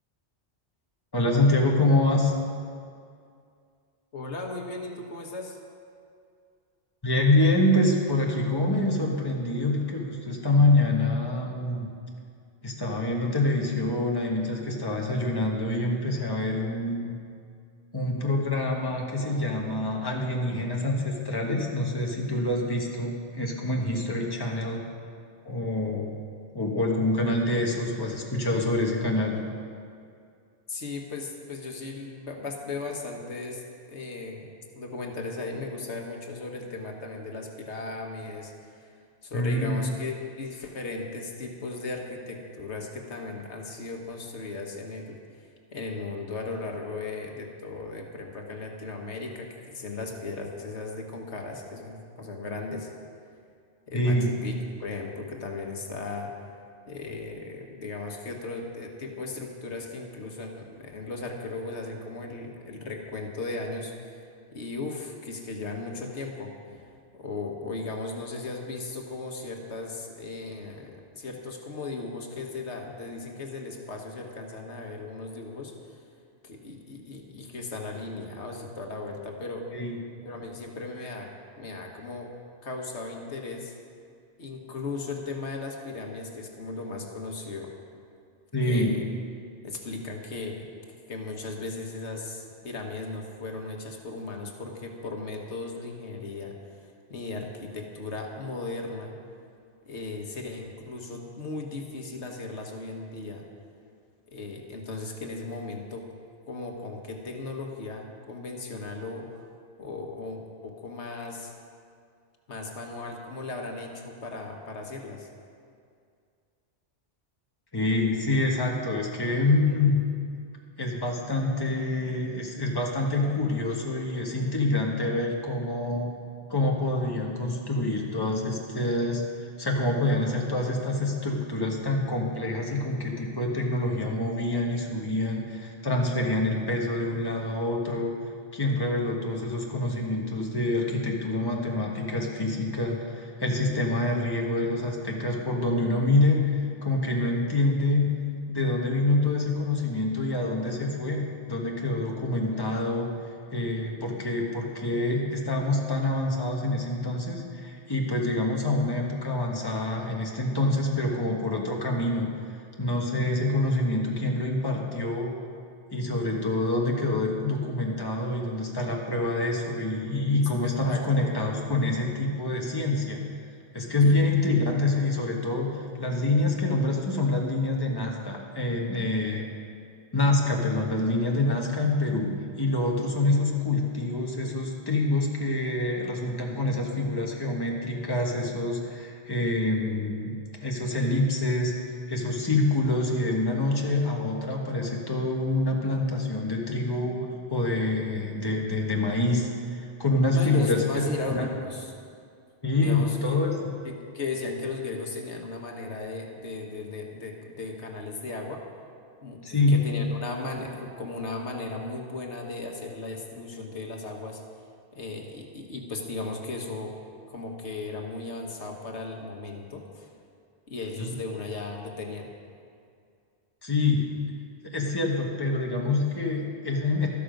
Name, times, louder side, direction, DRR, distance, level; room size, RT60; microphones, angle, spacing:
voice 1, 1.1-2.3 7.0-11.9 12.6-17.1 17.9-24.8 25.4-26.2 26.5-29.4 39.3-39.9 53.9-54.3 79.7-80.0 88.5-89.0 117.7-120.0 120.8-126.1 126.5-138.1 138.5-148.1 148.5-153.2 153.5-162.3 162.8-165.4 165.9-173.2 173.7-179.4 180.1-190.3 190.6-199.5 200.0-201.5 202.6-203.5 209.4-209.8 221.0-221.2 223.6-224.1 224.6-227.1, left 2 dB, 20° left, 0 dB, 1.5 m, -26 dB
voice 2, 4.1-5.6 30.7-33.6 33.9-34.5 34.7-38.9 39.2-52.9 53.9-56.3 56.9-64.2 64.5-66.8 67.1-76.0 76.4-79.7 80.2-81.3 81.6-82.3 82.6-83.8 84.4-87.7 88.6-89.0 89.6-90.7 91.1-96.6 97.1-99.1 99.8-103.5 104.3-106.1 106.5-109.4 109.8-111.5 112.5-115.3 170.8-171.3 174.0-174.1 200.3-202.0 202.8-203.4 203.8-208.6 209.2-214.4 214.9-217.0 217.3-220.1 220.7-222.3, left 3 dB, 85° left, 2 dB, 1.6 m, -36 dB
13.0 x 12.5 x 5.2 m, 2.3 s
omnidirectional pair, 1.1 m